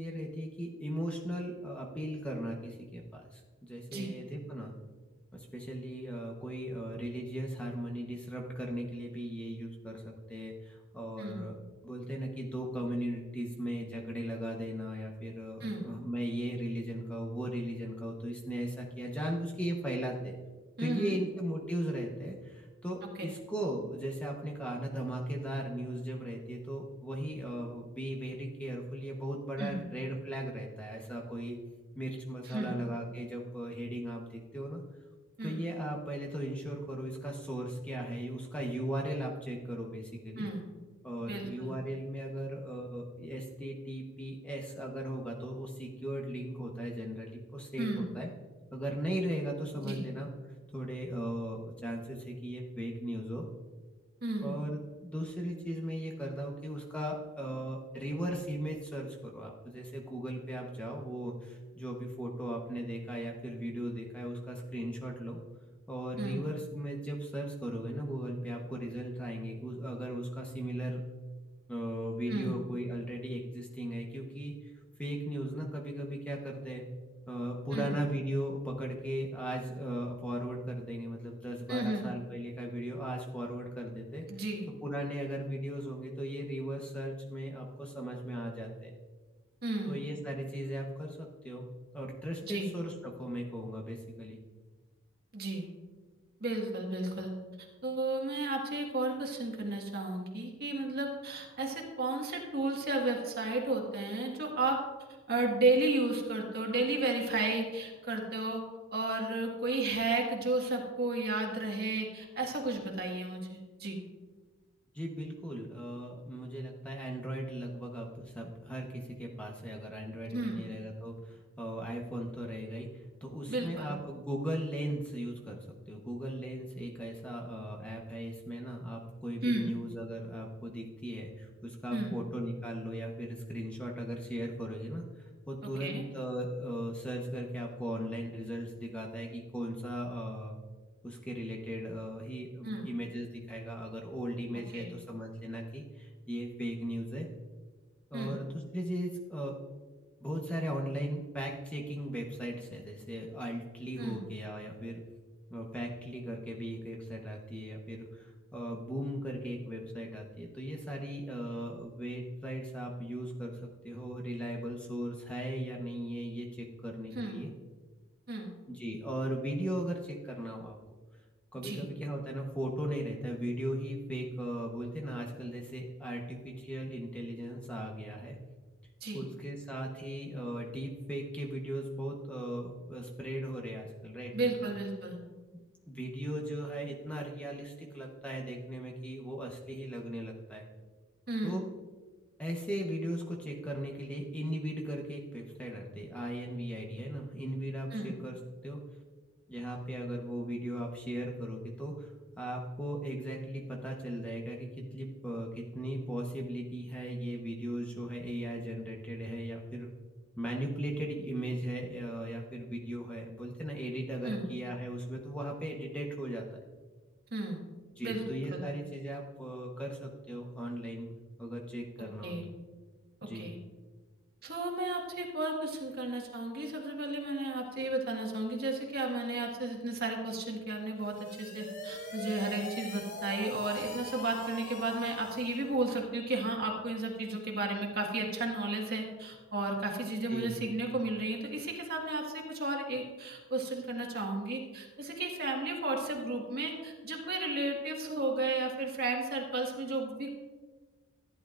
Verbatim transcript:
ये रहती है कि इमोशनल अ, अपील करना किसी के पास। जैसे जी, देखो ना, स्पेशली कोई रिलीजियस हार्मनी डिसरप्ट करने के लिए भी ये यूज़ कर सकते हैं। और हुँ, बोलते हैं ना कि दो कम्युनिटीज़ में झगड़े लगा देना, या फिर हुँ, अ, मैं ये रिलीजन का हूँ, वो रिलीजन का हूँ, तो इसने ऐसा किया, जानबूझ के ये फैलाते हैं। तो हुँ, ये हुँ, इनके मोटिव्स रहते हैं। तो ओके, इसको, जैसे आपने कहा ना, धमाकेदार न्यूज़ जब रहती है, तो वही अ, बी वेरी केयरफुल, ये बहुत बड़ा हुँ, रेड फ्लैग रहता है। ऐसा कोई मिर्च मसाला हुँ, लगा के जब हेडिंग आप देखते हो ना, तो हुँ, ये आप पहले तो इंश्योर करो इसका सोर्स क्या है, उसका यूआरएल आप चेक करो बेसिकली। हुँ, और बिल्कुल, यूआरएल में अगर अ, एचटीटीपीएस अगर होगा तो वो सिक्योर्ड लिंक होता है, जनरली वो सेफ हुँ, होता है। अगर नहीं रहेगा तो समझ जी, लेना थोड़े अ, चांसेस है कि ये फेक न्यूज़ हो। हुँ, और दूसरी चीज़ मैं ये करता हूँ कि उसका अ, रिवर्स इमेज सर्च करो आप। जैसे गूगल पे आप जाओ, वो जो भी फ़ोटो आपने देखा या फिर वीडियो देखा है उसका स्क्रीनशॉट लो, और हुँ, रिवर्स इमेज जब सर्च करोगे ना गूगल पे, आपको रिज़ल्ट आएँगे कि उस अगर उसका सिमिलर अ, वीडियो हुँ, कोई ऑलरेडी एग्जिस्टिंग है। क्योंकि फेक न्यूज़ ना कभी-कभी क्या करते हैं, अ, हुँ, पुराना वीडियो पकड़ के आज अ, फॉरवर्ड कर देंगे, मतलब दस हुँ, बारह हुँ, साल पहले का वीडियो आज फॉरवर्ड कर देते हैं। जी, तो पुराने अगर वीडियोज़ होंगे तो ये रिवर्स सर्च में आपको समझ में आ जाते हैं। तो हुँ, ये सारी चीज़ें आप कर सकते हो, और ट्रस्टेड जी, सोर्स रखो, मैं कहूँगा बेसिकली। जी, बिल्कुल, बिल्कुल। तो मैं आपसे एक और क्वेश्चन करना चाहूँगी कि मतलब ऐसे कौन से टूल्स या वेबसाइट होते हैं जो आप अ, डेली यूज़ करते हो, डेली वेरीफ़ाई करते हो और कोई हैक जो सबको याद रहे, ऐसा कुछ बताइए मुझे? जी। जी, बिल्कुल। अ, मुझे लगता है एंड्रॉयड लगभग अब सब हर किसी के पास है, अगर एंड्रॉयड भी हुँ, नहीं रहेगा तो अ, आईफ़ोन तो रहेगा ही। तो उसमें बिल्कुल। आप गूगल लेंस यूज़ कर सकते हो। गूगल लेंस एक ऐसा अ, ऐप है, इसमें ना आप कोई भी हुँ, न्यूज़ अगर आपको दिखती है, उसका आप हुँ, फ़ोटो निकाल लो या फिर स्क्रीनशॉट अगर शेयर करोगे ना, वो ओके। तुरंत अ अ, सर्च करके आपको ऑनलाइन रिज़ल्ट्स दिखाता है कि कौन-सा अ उसके रिलेटेड अ, ही हुँ, इमेजेस दिखाएगा। अगर ओल्ड इमेज ओके। है तो समझ लेना कि ये फेक न्यूज़ है। हुँ, और दूसरी चीज़, अ, बहुत सारे ऑनलाइन फैक्ट चेकिंग वेबसाइट्स है, जैसे अल्टली हो हुँ, गया, या फिर अ, फैक्टली करके भी एक वेबसाइट आती है, या फिर अ, बूम करके एक वेबसाइट आती है। तो ये सारी अ, वेबसाइट्स आप यूज़ कर सकते हो, रिलायबल सोर्स है या नहीं है ये चेक करने के हुँ, लिए। हुँ, जी, और वीडियो अगर चेक करना हो आपको, जी। कभी-कभी क्या होता है ना, फ़ोटो नहीं रहता है, वीडियो ही फ़ेक अ, बोलते हैं ना आजकल, जैसे आर्टिफ़िशियल इंटेलिजेंस आ गया है, जी। उसके साथ ही अ, डीप फ़ेक के वीडियोज़ बहुत अ, स्प्रेड हो रहे हैं आजकल, राइट? बिल्कुल, मतलब बिल्कुल। वीडियो जो है इतना रियलिस्टिक लगता है देखने में कि वो असली ही लगने लगता है। हुँ, तो ऐसे वीडियोज़ को चेक करने के लिए इनविड करके एक वेबसाइट आती है, I N V I D है ना? इनविड आप हुँ, चेक कर सकते हो। यहाँ पे अगर वो वीडियो आप शेयर करोगे तो आपको एग्जैक्टली पता चल जाएगा कि कितनी प- कितनी पॉसिबिलिटी है ये वीडियोस जो है एआई जनरेटेड है, या फिर मैनिपुलेटेड इमेज है, अ, या फिर वीडियो है, बोलते हैं ना एडिट अगर हुँ, किया है उसमें, तो वहाँ पे डिटेक्ट हो जाता है। हुँ। जी, तो ये बिल्कुल, सारी चीज़ें आप अ, कर सकते हो ऑनलाइन अगर चेक करना ओके, हो तो। जी। ओके। तो मैं आपसे एक और क्वेश्चन करना चाहूँगी। सबसे पहले मैंने आपसे ये बताना चाहूँगी जैसे कि अब मैंने आपसे जितने सारे क्वेश्चन किए आपने बहुत अच्छे से मुझे हर एक चीज़ बताई और इतना सब बात करने के बाद मैं आपसे ये भी बोल सकती हूँ कि हाँ, आपको इन सब चीज़ों के बारे में काफ़ी अच्छा नॉलेज है और काफ़ी चीज़ें मुझे जी। सीखने को मिल रही हैं। तो इसी के साथ मैं आपसे कुछ और एक क्वेश्चन करना चाहूँगी। जैसे कि फैमिली व्हाट्सएप ग्रुप में जब कोई रिलेटिव्स हो गए या फिर फ्रेंड सर्कल्स में जो भी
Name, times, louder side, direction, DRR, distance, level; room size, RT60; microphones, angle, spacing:
voice 1, 0.0-4.7 5.3-11.5 11.8-20.3 20.8-31.6 31.9-34.8 35.4-40.5 41.0-48.3 48.7-50.3 50.7-53.4 54.4-65.4 65.9-71.0 71.7-74.7 75.0-76.8 77.3-84.2 84.8-88.9 89.9-91.6 91.9-94.4 114.9-122.9 123.2-125.6 125.9-140.5 141.0-147.3 148.1-149.5 150.2-155.0 155.5-167.5 168.7-170.7 171.5-178.4 179.1-184.7 185.9-190.6 191.4-191.7 192.4-198.8 199.5-202.1 202.4-209.9 210.4-216.4 217.9-222.3 223.2-223.6 240.3-240.6, equal, 5° left, 0 dB, 1.1 m, -38 dB
voice 2, 20.8-21.2 29.6-29.8 32.4-32.7 35.4-35.6 40.4-40.6 41.3-41.7 47.8-48.1 49.8-50.0 54.2-54.6 66.2-66.4 72.3-72.5 77.7-77.9 81.7-82.1 84.3-84.7 89.6-90.0 92.4-92.7 95.3-95.7 96.4-97.3 97.6-104.8 105.3-108.6 108.9-114.0 120.3-120.6 123.5-123.9 129.4-129.7 131.9-132.2 135.6-136.0 142.6-142.9 144.5-144.9 148.1-148.4 154.0-154.2 167.2-167.4 168.3-168.5 171.5-171.9 179.0-179.2 184.3-185.2 191.3-191.6 197.9-198.1 214.2-214.5 217.3-217.6 218.0-218.2 218.5-218.6 222.2-222.4 223.3-223.6 224.4-250.3, right 2 dB, 45° right, 0 dB, 1.8 m, -33 dB
sound 1, 230.9-235.8, left 2 dB, 40° left, 1.3 m, -43 dB
14.5 x 11.0 x 2.6 m, 1.3 s
head